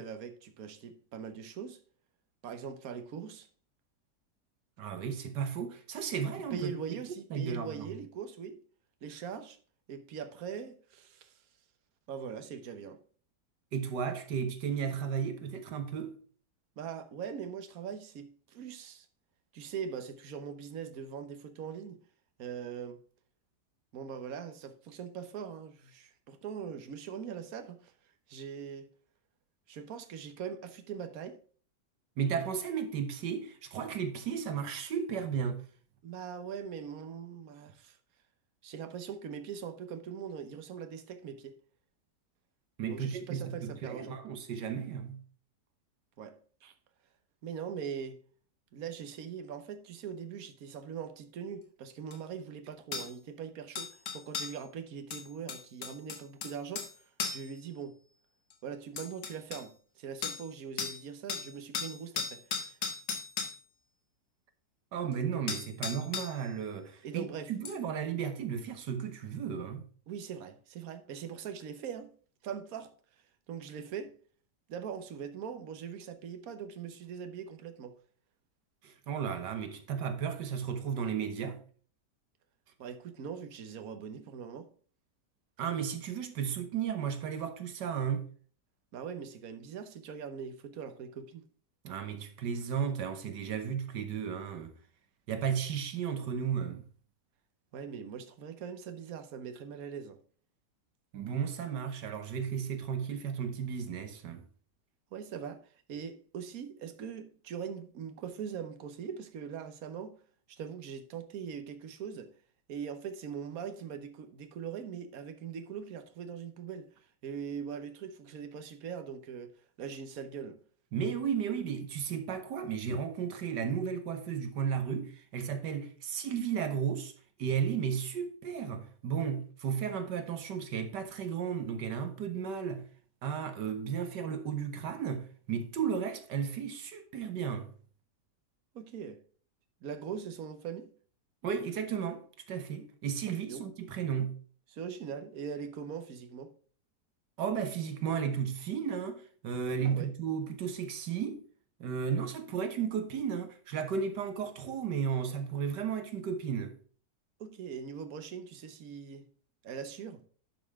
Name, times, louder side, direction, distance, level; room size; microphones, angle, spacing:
voice 1, 0.0-1.8 2.4-3.5 6.5-8.6 9.0-9.6 9.9-11.4 12.1-13.0 16.8-19.1 19.5-22.0 22.4-23.0 23.9-27.9 28.3-28.9 29.7-31.4 36.0-38.0 38.6-41.6 42.9-44.2 46.2-46.7 47.4-48.2 48.7-56.9 57.3-58.0 58.6-62.8 67.0-67.5 70.1-72.1 72.4-72.9 73.5-74.2 74.7-78.0 82.8-84.7 88.9-91.5 97.7-100.2 105.1-110.2 110.5-112.3 112.7-116.9 117.2-120.6 138.7-139.2 139.8-140.9 143.3-143.7 144.7-146.5 149.8-150.1 157.4-159.3 159.6-160.2, right 7 dB, 60° right, 1.4 m, -41 dB
voice 2, 4.8-7.0 7.3-7.9 13.7-16.2 32.2-35.6 42.8-45.2 64.9-69.9 78.8-81.6 85.6-88.3 91.8-94.7 95.3-96.8 101.1-104.4 120.9-127.1 127.4-132.8 133.2-137.7 141.4-144.4 147.4-151.4 151.8-156.7, right 7 dB, 85° right, 1.7 m, -34 dB
sound 1, 52.1-52.2 52.9-53.1 53.8-54.6 55.1-56.9 57.2-57.5 58.5-58.6 59.0-59.7 60.2-60.5 60.8-61.0 61.3-63.6 65.1-65.2 65.5-66.4 67.7-67.8, left 6 dB, 80° left, 1.9 m, -37 dB
11.0 x 5.4 x 3.5 m
omnidirectional pair, 1.8 m